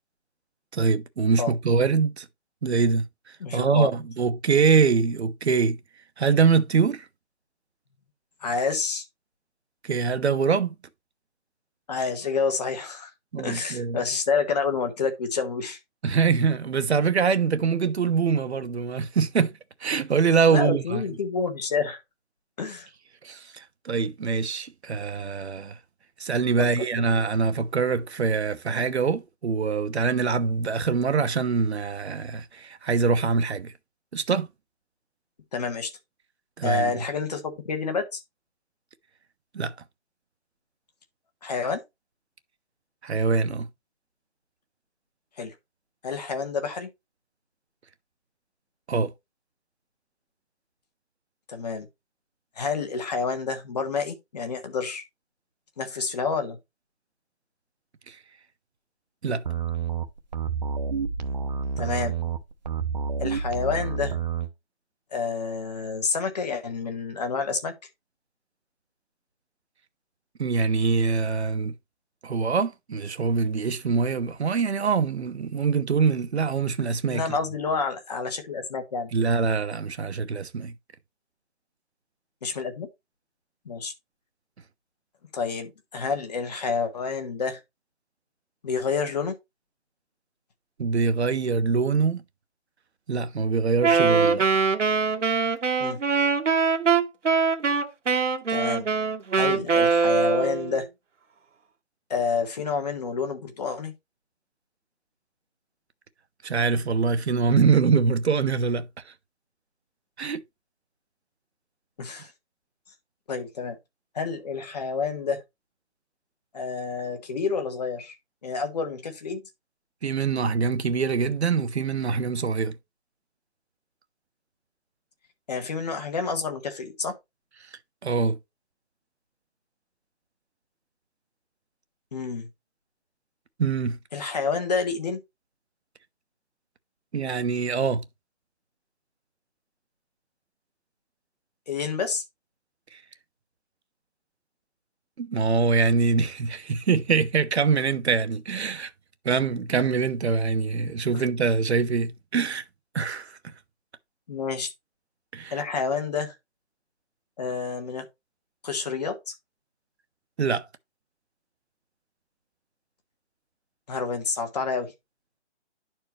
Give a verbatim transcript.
طيب ومش من آه. القوارض؟ ده إيه ده؟ مش القارد. آه، أوكي، أوكي. هل ده من الطيور؟ عاش. أوكي، هل ده غراب؟ عاش، إجابة صحيحة. أوكي. غششتها لك أنا أول ما قُلت لك بيتشافوا بيه. أيوه، بس على فكرة عادي أنت كان ممكن تقول بومة برضه ما قُل لي لا لأ، بس وبومة ممكن عادي. تجيب جون في الشارع. طيب ماشي، آآ اسألني بقى فكّر إيه، كده. أنا أنا هافكّرك في في حاجة أهو، و وتعالَ نلعب آخر مرّة عشان عايز أروح أعمل حاجة، قشطة؟ تمام قشطة. آآ تمام. الحاجة اللي أنت بتفكّر فيها دي نبات؟ لأ. حيوان؟ حيوان آه. حلو. هل الحيوان ده بحري؟ آه. تمام. هل الحيوان ده برمائي؟ يعني يقدر يتنفّس في الهوا والّا؟ لأ. تمام. الحيوان ده آآ سمكة، يعني من أنواع الأسماك؟ يعني هو آه، مش هو ب بيعيش في المَيّة ب هو يعني آه، ممكن تقول من لأ هو مش من لأ، الأسماك أنا قصدي يعني. اللي هو على على شكل أسماك يعني. لا، لا، لأ، مش على شكل أسماك. مش من الأسماك؟ ماشي. طيب هل الحيوان ده بيغيّر لونه؟ بيغيّر لونه؟ لأ، ما بيغيّرش لونه لأ. إمم. تمام. هل الحيوان ده آآ في نوع منه لونه برتقاني؟ مش عارف والله في نوع منه لونه برتقاني والّا لأ. طيب تمام. هل الحيوان ده آآ كبير والّا صغير؟ يعني أكبر من كَف الإيد؟ في منه أحجام كبيرة جدًا، وفي منه أحجام صغيرة. يعني في منه أحجام أصغر من كَف الإيد صح؟ آه. إمم. إمم. الحيوان ده ليه إيدين؟ يعني آه. إيدين بس؟ ما هو يعني كمّل أنت يعني فاهم، كمّل أنت يعني شوف أنت شايف إيه. ماشي. الحيوان ده آآ من القشريات؟ لأ. يا نهار أبيض! أنت صعبتها عليّا أوي.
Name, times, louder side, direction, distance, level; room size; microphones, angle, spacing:
voice 1, 0.7-2.3 2.6-3.0 3.5-5.8 6.2-7.1 9.8-10.7 13.3-14.0 16.0-19.5 19.8-21.0 23.2-25.8 26.2-33.7 34.1-34.5 36.6-36.9 39.5-39.7 43.0-43.7 48.9-49.1 58.1-58.2 59.2-59.4 70.4-71.7 72.2-77.2 79.1-80.7 90.8-92.2 93.1-94.4 106.4-108.9 110.2-110.4 120.0-122.7 128.0-128.4 133.6-134.0 137.1-138.0 142.9-143.0 145.2-148.9 149.2-152.6 152.9-153.5 155.3-155.6 160.4-160.7, right 5 dB, 65° right, 1.0 m, -24 dB
voice 2, 3.4-3.9 8.4-9.0 11.9-13.1 13.4-15.8 20.5-22.0 22.6-22.9 26.6-26.8 35.5-35.9 36.6-38.2 41.4-41.8 45.4-45.5 46.0-46.9 51.5-51.9 52.6-55.0 55.8-56.6 61.8-62.1 63.2-64.1 65.1-67.9 77.1-79.1 82.4-82.9 83.6-83.9 85.3-87.6 88.6-89.4 95.8-96.0 98.5-98.9 99.4-100.9 102.1-103.9 112.0-112.3 113.3-113.8 114.1-115.4 116.5-118.2 118.4-119.4 125.5-127.1 132.1-132.5 134.1-135.2 141.7-142.2 151.1-151.2 154.3-154.7 155.5-156.3 157.4-158.1 158.6-159.3 163.9-164.9, left 5 dB, 35° left, 1.5 m, -28 dB
sound 1, 59.4-64.5, right 6 dB, 35° right, 0.8 m, -29 dB
Wind instrument woodwind instrument, 93.8-100.8, right 5 dB, 80° right, 1.4 m, -22 dB
11.5 x 4.5 x 3.1 m
hypercardioid pair, 170°, 36 cm